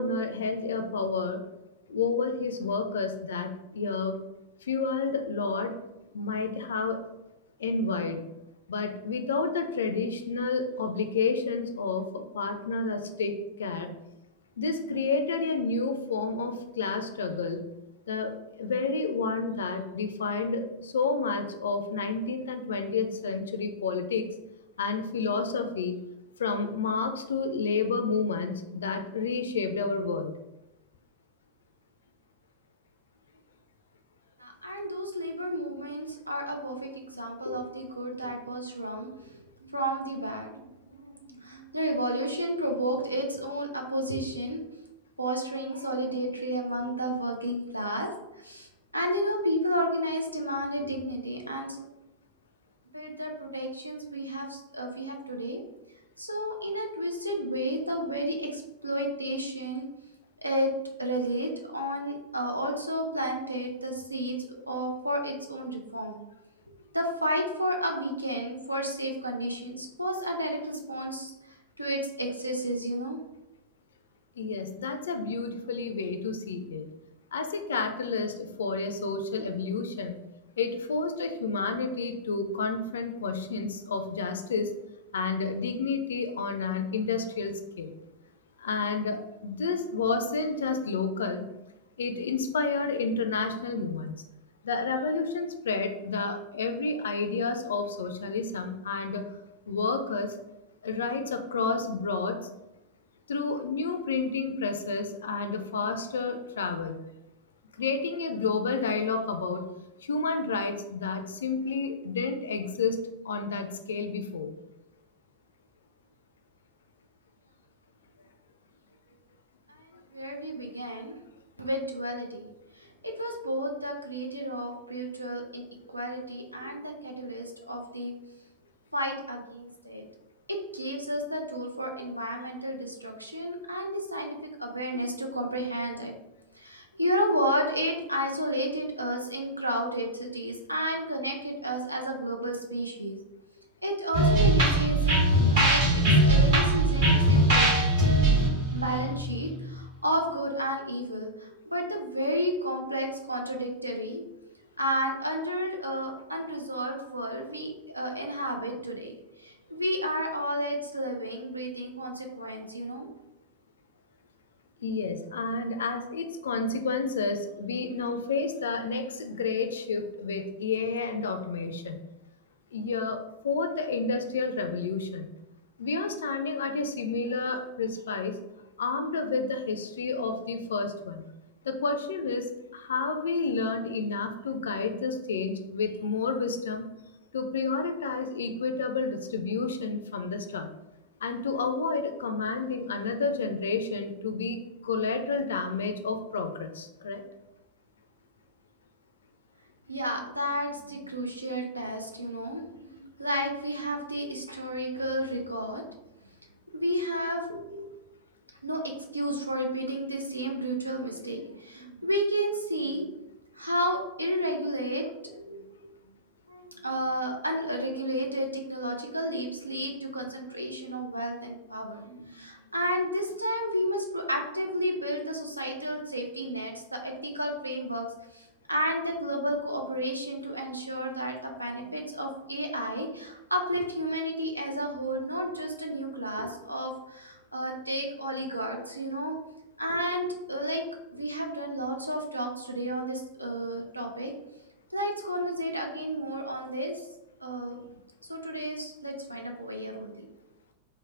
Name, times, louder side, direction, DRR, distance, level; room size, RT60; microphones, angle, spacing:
voice 1, 0.0-1.4 1.9-4.2 4.6-5.8 6.1-7.0 7.6-8.2 8.7-13.9 14.6-17.6 18.1-24.3 24.8-26.0 26.4-30.3 74.4-76.9 77.3-80.2 80.6-84.7 85.1-87.9 88.6-91.5 92.0-94.1 94.6-99.3 99.7-100.3 100.8-102.4 103.3-106.9 107.8-109.7 110.0-114.5 164.8-172.0 172.7-175.3 175.8-178.4 178.8-181.3 181.6-182.5 182.7-186.9 187.3-190.7 191.2-197.2, left 4 dB, 65° left, 7 dB, 0.4 m, -30 dB
voice 2, 34.4-44.6 45.2-48.1 48.4-51.8 52.9-55.6 56.2-59.9 60.4-60.7 61.0-64.4 64.7-66.2 66.9-71.3 71.8-73.2 119.7-121.2 121.6-122.5 122.7-128.1 128.9-130.0 130.5-136.1 136.6-143.2 143.8-147.7 148.7-154.2 154.8-159.1 159.4-163.1 199.9-205.8 206.7-207.9 208.6-208.8 209.1-213.2 213.5-215.9 216.5-228.0 228.3-239.4 239.8-240.8 241.1-244.3 244.9-247.1 247.4-247.9 248.3-250.3, equal, 85° right, 2 dB, 0.5 m, -32 dB
sound 1, 144.1-149.8, right 1 dB, 55° right, 1.5 m, -21 dB
3.3 x 2.0 x 3.8 m, 0.94 s
figure-of-eight pair, 90°, 0 cm